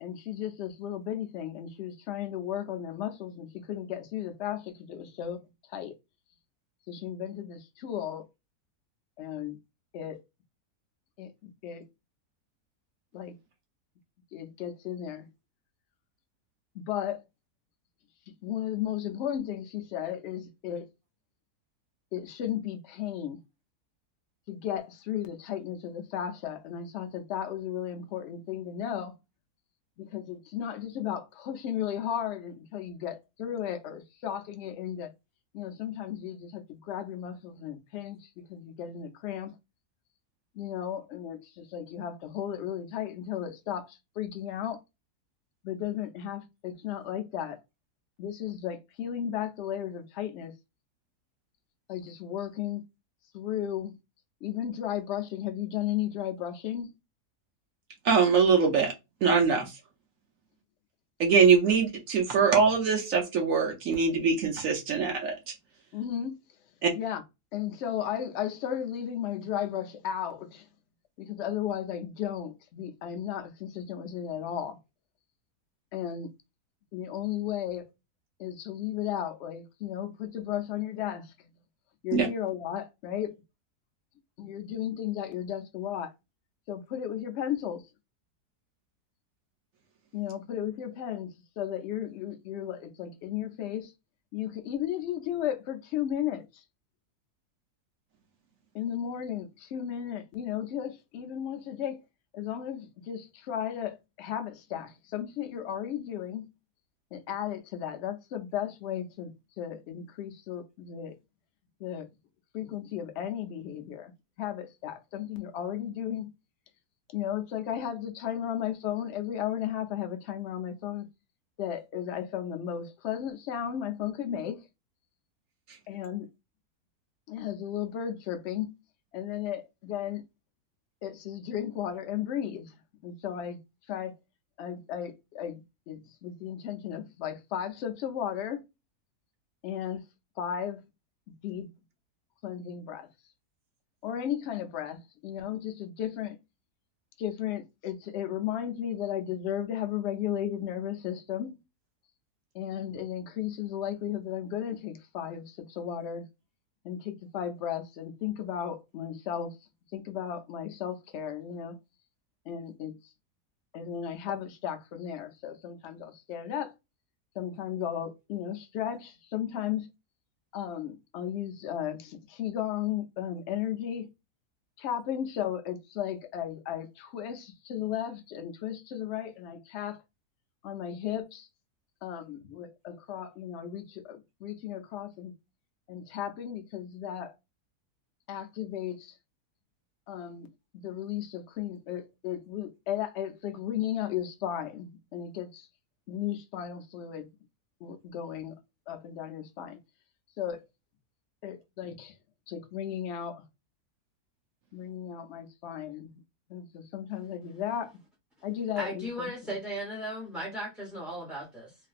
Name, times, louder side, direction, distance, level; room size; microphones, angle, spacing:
voice 1, 0.0-6.0 6.9-8.3 9.2-9.6 9.9-10.2 11.2-11.8 13.1-13.3 14.3-15.3 16.7-17.2 18.4-20.9 22.1-23.4 24.5-29.1 30.0-35.1 35.5-39.5 40.5-44.8 45.6-47.6 48.2-50.5 51.9-52.8 53.3-54.0 54.4-56.9 65.9-66.3 66.9-67.2 67.5-70.7 71.2-74.8 75.9-76.3 76.9-77.9 78.4-81.5 82.0-83.4 84.4-86.1 86.7-87.8 90.1-93.9 94.3-96.6 98.7-102.0 102.3-106.5 107.1-111.2 111.8-112.1 112.5-114.1 114.4-116.3 117.1-121.1 121.6-124.7 125.9-126.3 127.3-128.7 129.1-130.2 131.0-133.6 133.9-134.2 134.6-138.6 139.6-140.0 140.4-140.8 141.4-141.7 142.4-143.1 144.0-146.4 147.2-151.6 152.5-156.3 156.8-159.6 159.9-161.8 162.5-162.9 163.7-166.7 167.4-169.9 170.5-174.1 174.8-180.0 180.6-181.5 182.0-185.3 185.9-187.3 188.3-189.2 190.1-195.7 196.1-197.3 197.8-198.6 198.9-199.8 200.4-200.6 201.4-202.1 202.5-203.4 204.7-206.2 206.5-207.9 208.4-209.3, left 10 dB, 75° left, 0.6 m, -35 dB
voice 2, 58.0-58.9 59.2-59.8 61.2-65.5 66.8-66.9 82.1-82.3, right 5 dB, 65° right, 1.0 m, -23 dB
voice 3, 208.8-211.8, equal, ahead, 0.6 m, -36 dB
3.0 x 2.5 x 2.4 m
omnidirectional pair, 1.7 m